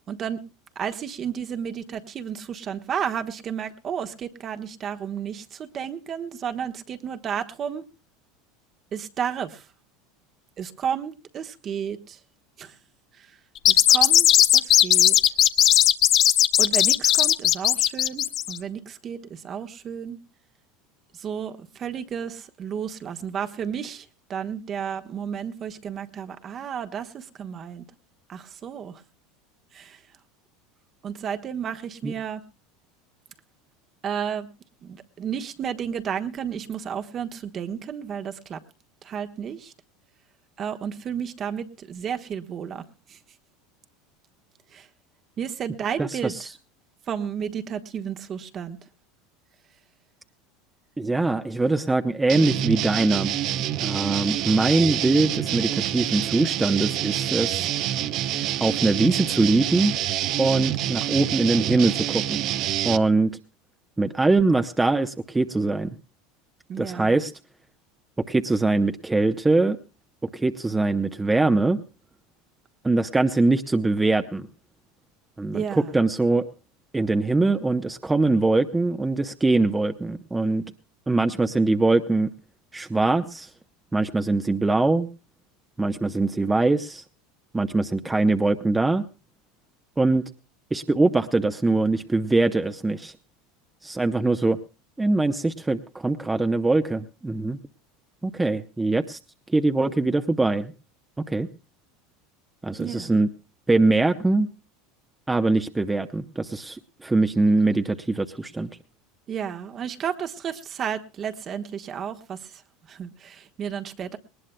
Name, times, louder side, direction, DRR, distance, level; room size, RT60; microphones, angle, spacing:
voice 1, 0.1-0.4 0.8-7.8 8.9-9.6 10.6-12.2 12.6-12.7 13.2-13.3 13.7-15.2 16.6-20.2 21.1-27.8 28.3-29.0 29.7-30.0 31.0-32.4 34.0-34.5 34.8-38.6 39.0-39.7 40.6-42.8 43.1-43.2 44.7-44.9 45.4-46.5 47.1-48.8 66.7-67.1 75.5-76.0 102.8-103.1 109.3-112.6 112.9-114.2, right 8 dB, 40° right, 7 dB, 1.2 m, -32 dB
sound 1, 13.6-18.6, left 12 dB, 50° left, 0.7 m, -17 dB
voice 2, 46.0-46.4 51.0-53.3 53.8-57.7 58.6-59.9 60.4-62.4 62.8-63.3 64.0-65.9 66.8-67.3 68.3-69.8 70.3-71.8 72.8-74.5 75.4-75.6 75.9-76.5 76.9-80.6 81.1-82.3 82.7-83.5 83.9-85.1 85.8-87.0 87.5-89.0 90.0-90.2 90.7-93.1 93.8-94.6 95.0-97.6 98.2-99.2 99.5-100.7 101.3-101.5 102.6-103.3 103.7-104.5 105.3-108.7, right 2 dB, 10° right, 7 dB, 0.8 m, -22 dB
sound 2, 52.3-63.0, right 12 dB, 55° right, 0.8 m, -27 dB
20.0 x 19.5 x 2.2 m, 0.30 s
hypercardioid pair, 85°, 0 cm